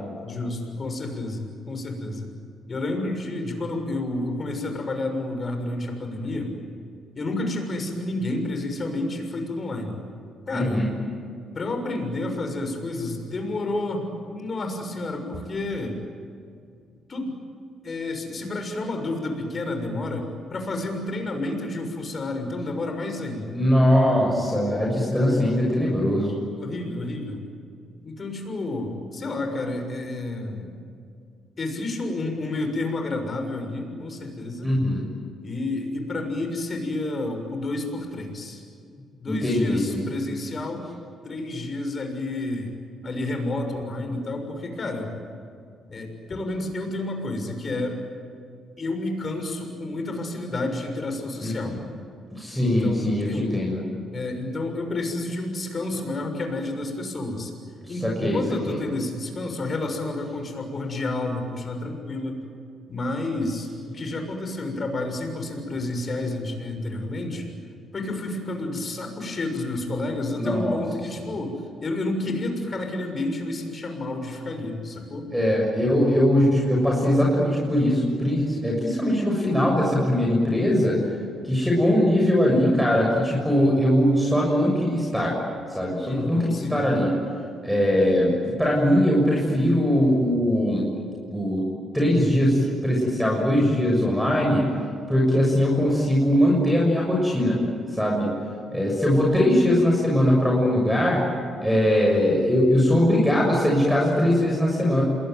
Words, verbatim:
Justo, com certeza, com certeza. Eu lembro de, de quando eu comecei a trabalhar num lugar durante a pandemia, eu nunca tinha conhecido ninguém presencialmente e foi tudo online. Cara, Uhum. para eu aprender a fazer as coisas demorou, nossa senhora, porque tu, é, se, se para tirar uma dúvida pequena demora, para fazer um treinamento de um funcionário, então demora mais ainda. Nossa, a distância ainda é tenebroso. Horrível, horrível. Então, tipo, sei lá, cara, é, existe um, um meio termo agradável ali, com certeza. Uhum. E, e para mim ele seria o dois por três. Dois dias Entendi. presencial, três dias ali, ali remoto, online e tal, porque, cara, é, pelo menos eu tenho uma coisa, que é eu me canso com muita facilidade de interação social. Sim, Então, sim, eu te eu, entendo. é, então eu preciso de um descanso maior que a média das pessoas. Saquei, Enquanto eu estou tendo saquei. esse descanso, a relação ela vai continuar cordial, vai continuar tranquila, mas o que já aconteceu em trabalhos cem por cento presenciais ante- anteriormente foi que eu fui ficando de saco cheio dos meus colegas até um ponto que, Nossa. tipo, eu, eu não queria ficar naquele ambiente e eu me sentia mal de ficar ali, sacou? É, eu, eu, eu passei exatamente por isso, pri- é, principalmente no final dessa primeira empresa, que chegou um nível ali, cara, que tipo, eu só não queria estar, sabe? Eu só não Uhum, queria estar sim. ali. É, para mim, eu prefiro o, o três dias presencial, dois dias online, porque assim eu consigo manter a minha rotina, sabe? É, se eu vou três dias na semana para algum lugar, é, eu, eu sou obrigado a sair de casa três vezes na semana.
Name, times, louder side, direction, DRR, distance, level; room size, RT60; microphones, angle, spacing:
voice 1, 0.2-2.3 2.7-6.5 7.1-10.0 10.5-10.9 11.5-16.0 17.1-17.3 17.8-23.6 26.6-27.4 28.0-30.6 31.6-34.7 35.4-38.6 39.2-40.9 41.2-42.7 43.0-45.1 45.9-48.0 48.8-51.8 52.6-53.6 54.1-57.5 57.9-62.4 62.9-67.5 67.9-75.3 86.0-86.8, left 2 dB, 40° left, 5 dB, 6.7 m, -30 dB
voice 2, 10.5-10.9 23.5-26.3 34.6-35.1 39.3-40.2 51.4-51.5 52.3-53.8 57.8-58.4 58.7-58.8 70.4-70.8 75.3-81.0 81.4-85.4 85.7-87.1 87.6-90.8 91.3-91.6 91.9-94.6 95.1-97.6 97.9-98.3 98.7-101.2 101.6-105.0, equal, ahead, -2 dB, 7.1 m, -21 dB
27.5 x 21.5 x 9.4 m, 2.3 s
cardioid pair, 90°, 0 cm